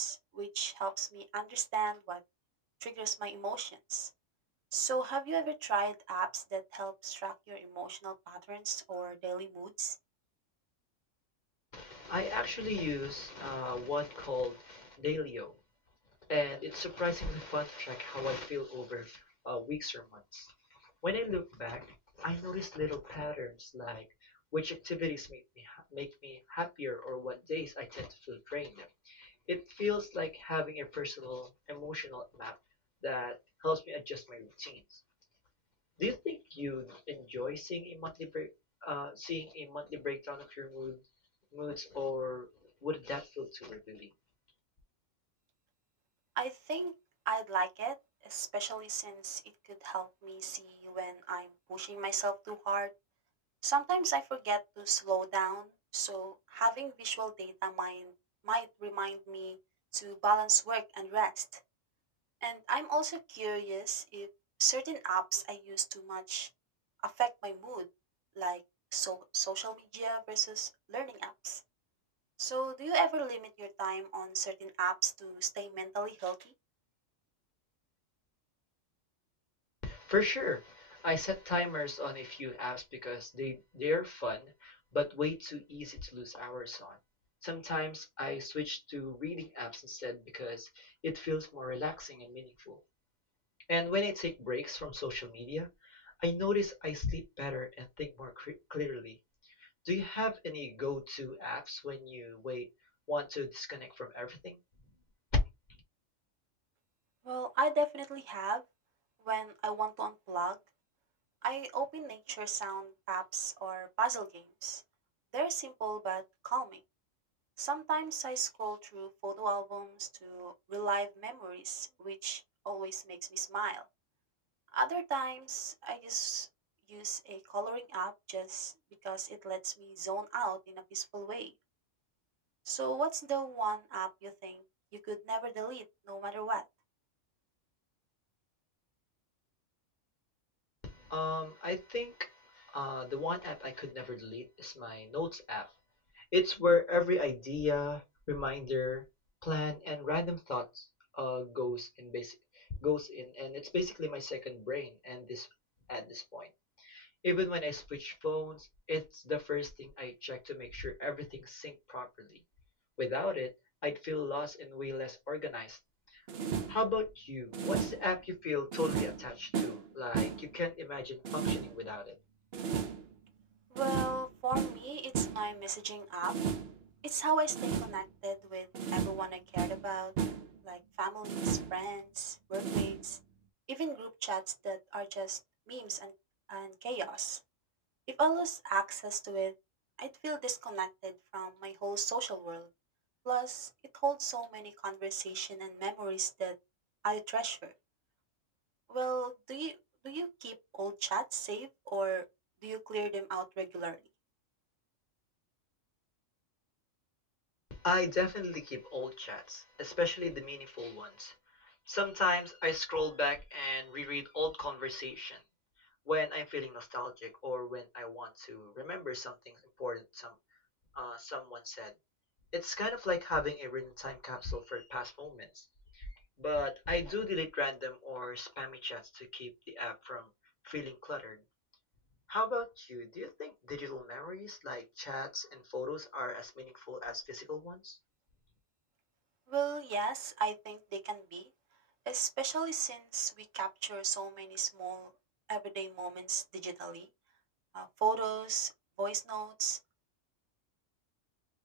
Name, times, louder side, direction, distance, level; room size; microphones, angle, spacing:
voice 1, 0.0-2.2 2.8-4.1 4.7-9.9 46.4-46.9 47.3-48.0 48.2-49.4 49.8-52.9 53.6-55.7 55.9-58.1 58.4-59.6 59.9-61.4 62.4-64.3 64.6-66.5 67.0-67.8 68.4-68.6 68.9-71.6 72.4-76.5 107.2-108.6 109.2-110.6 111.4-114.8 115.3-116.8 117.6-123.8 124.7-126.5 126.9-128.7 129.0-131.5 132.7-134.6 135.1-136.6 173.7-176.3 177.0-180.1 180.6-183.2 183.7-185.4 185.7-186.1 186.5-187.4 188.2-189.5 190.0-192.7 193.3-193.7 194.0-196.5 197.0-197.7 198.9-199.8 200.0-202.2 202.6-204.0 239.5-241.5 242.1-245.1 245.5-247.1 247.7-248.7 249.0-249.8, right 4 dB, 75° right, 1.1 m, -35 dB
voice 2, 11.7-15.6 16.3-21.9 22.2-32.6 33.0-35.0 36.0-38.5 38.8-41.0 41.5-42.5 42.8-44.1 79.8-87.0 87.4-92.8 93.7-99.2 99.4-102.7 103.1-104.6 105.3-105.4 140.8-145.7 146.1-149.0 149.4-150.9 151.1-155.5 155.9-156.5 156.8-162.4 163.0-163.5 163.8-165.8 166.1-166.2 166.7-172.1 207.7-215.4 216.1-219.5 219.8-220.4 220.9-221.9 222.5-225.6 225.9-226.1 226.4-230.3 230.6-231.4 232.3-238.0, left 3 dB, 40° left, 1.0 m, -36 dB
sound 1, 166.3-166.8 167.5-168.1 168.7-169.9 170.1-170.6 171.3-171.8 172.5-173.1 173.8-174.3 174.5-174.9 175.1-175.4 176.2-176.8 177.5-178.0 178.7-179.3 179.6-179.9 180.2-180.6 181.2-181.9 182.5-183.1, right 7 dB, 60° right, 0.7 m, -34 dB
2.9 x 2.7 x 3.2 m
omnidirectional pair, 1.3 m